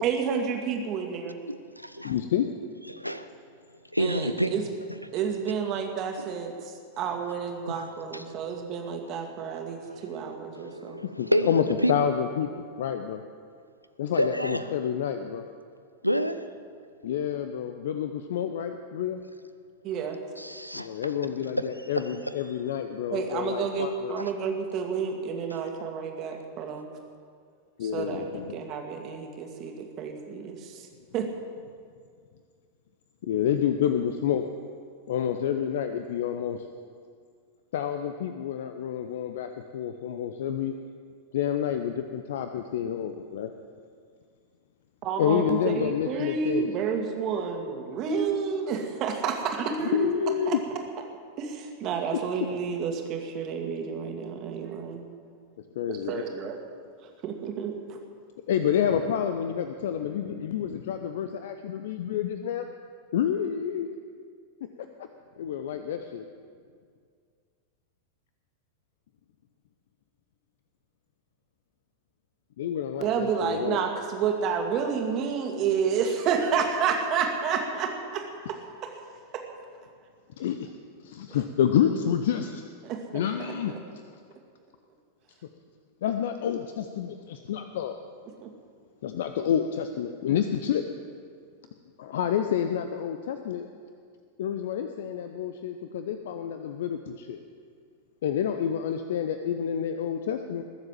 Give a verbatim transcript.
eight hundred people in there. Mm-hmm. And it's it's been like that since I went in Glock Room, so it's been like that for at least two hours or so. Almost a thousand people, right, bro? That's like that almost every night, bro. Yeah, bro. Biblical Smoke, right? Real? Yeah. You know, everyone be like that every every night, bro. Wait, I'm gonna go get I'm gonna go get the link and then I'll come right back. Hold on. Yeah. So that he can have it and he can see the craziness. Yeah, they do Biblical Smoke almost every night. It be almost a thousand people in that room going back and forth almost every damn night with different topics they hold, man. Psalm thirty-three, verse one. Read. Nah, that's literally the scripture they reading right now. I ain't lying. That's crazy, right? Hey, but they have a problem when you have to tell them if you if you was to drop the verse I asked you to read real just now, read. They wouldn't like that shit. They wouldn't like They'll be like, nah, because what that really mean is. The Greeks were just, you know what I mean? That's not Old Testament. That's not the, that's not the Old Testament. And this is the trick. How they say it's not the Old Testament, the reason why they're saying that bullshit is because they following that Levitical shit. And they don't even understand that even in their Old Testament,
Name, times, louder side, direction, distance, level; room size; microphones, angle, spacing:
voice 1, 0.0-1.4 4.0-4.6 5.1-11.0 19.8-20.2 23.1-26.9 27.8-30.8 31.1-31.3 45.0-50.1 50.5-50.6 51.4-55.0 55.9-56.6 57.2-58.0 73.0-78.2 79.3-79.4 82.8-83.2 83.7-83.8 88.4-88.5, right 6 dB, 35° right, 2.0 m, -30 dB
voice 2, 1.5-2.1 2.9-3.2 3.9-4.5 6.2-6.3 7.7-8.3 9.9-12.1 14.2-14.7 16.0-16.5 20.4-20.9 24.2-24.3, equal, 90° right, 0.7 m, -29 dB
voice 3, 2.0-2.5 11.2-13.2 14.0-15.4 17.0-19.2 20.7-24.2 27.8-28.6 33.2-34.5 35.1-36.6 37.7-40.7 41.3-43.5 45.2-46.7 49.8-50.6 55.8-56.2 58.5-62.7 63.1-64.0 65.0-65.1 65.4-66.3 72.6-73.9 80.4-80.7 81.0-82.6 83.1-84.0 86.0-88.0 89.0-90.8 92.0-93.7 94.4-97.4 98.2-100.6, left 9 dB, 55° left, 0.7 m, -29 dB
20.5 x 7.2 x 7.6 m
figure-of-eight pair, 90°, 0 cm